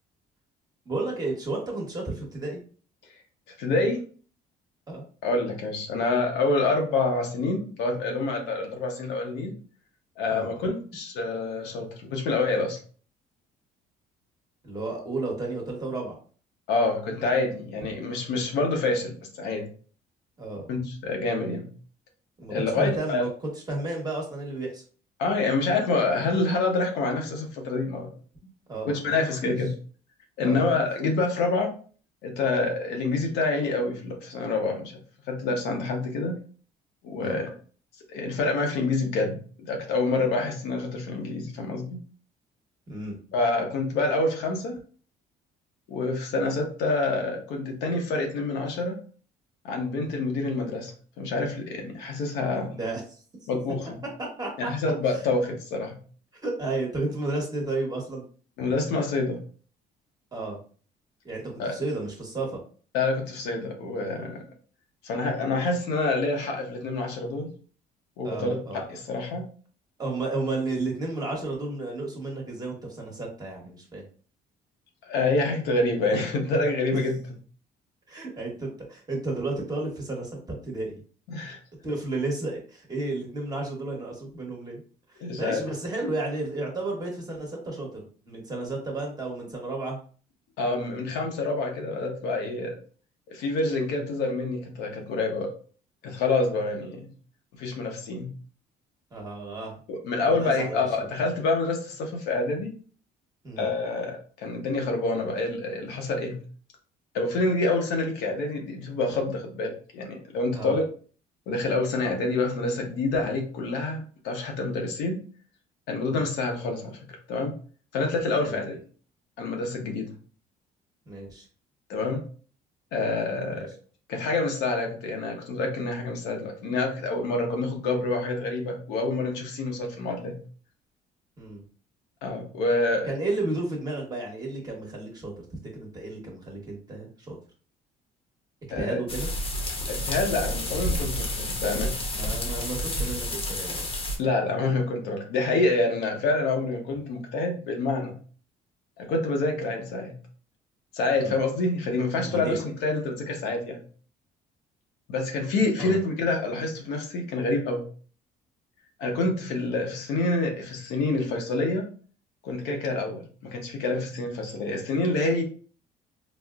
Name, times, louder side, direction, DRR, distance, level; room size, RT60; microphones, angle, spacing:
voice 1, 0.8-2.6 4.9-5.0 10.3-10.5 14.6-16.2 20.4-20.7 22.4-23.3 23.7-24.8 28.7-29.6 30.4-30.6 31.0-31.1 37.2-37.4 42.9-43.2 52.4-53.2 54.2-54.7 56.4-58.2 60.3-60.6 61.2-62.6 68.2-68.8 70.0-74.0 76.9-77.0 78.1-80.9 81.8-84.8 85.1-90.0 99.1-99.7 100.2-101.0 103.4-103.7 110.5-110.8 116.0-116.3 118.4-118.6 121.1-121.5 123.5-123.7 131.4-131.6 133.0-135.3 135.7-137.4 138.8-139.3 142.1-143.9 151.2-151.3 152.2-152.6 155.8-156.0, right 2 dB, 20° right, -1 dB, 1.1 m, -32 dB
voice 2, 3.6-4.0 5.2-9.5 10.2-12.8 16.7-19.6 20.7-21.7 22.5-23.2 25.2-28.1 28.9-29.7 30.4-31.7 32.2-34.9 35.3-36.4 37.0-37.5 38.1-42.0 43.3-44.8 45.9-49.0 49.6-52.8 53.5-54.0 54.6-56.0 58.6-59.4 61.6-61.7 62.9-64.4 65.0-67.5 68.2-69.5 75.1-77.2 81.3-81.6 85.2-85.6 90.6-92.7 93.3-95.5 96.0-97.0 97.5-98.3 99.9-102.7 103.6-106.4 107.1-110.8 111.5-115.2 115.9-117.5 117.9-118.8 119.4-120.1 121.9-122.2 122.9-123.7 124.1-130.4 132.2-133.1 138.7-139.0 139.9-142.0 144.2-148.2 149.0-150.2 150.9-153.8 155.1-157.8 159.0-161.8 162.4-165.4, left 3 dB, 85° left, 2 dB, 0.8 m, -27 dB
sound 1, 139.1-144.2, left 1 dB, 30° left, 0.8 m, -30 dB
4.1 x 2.0 x 2.3 m, 0.41 s
cardioid pair, 110°, 17 cm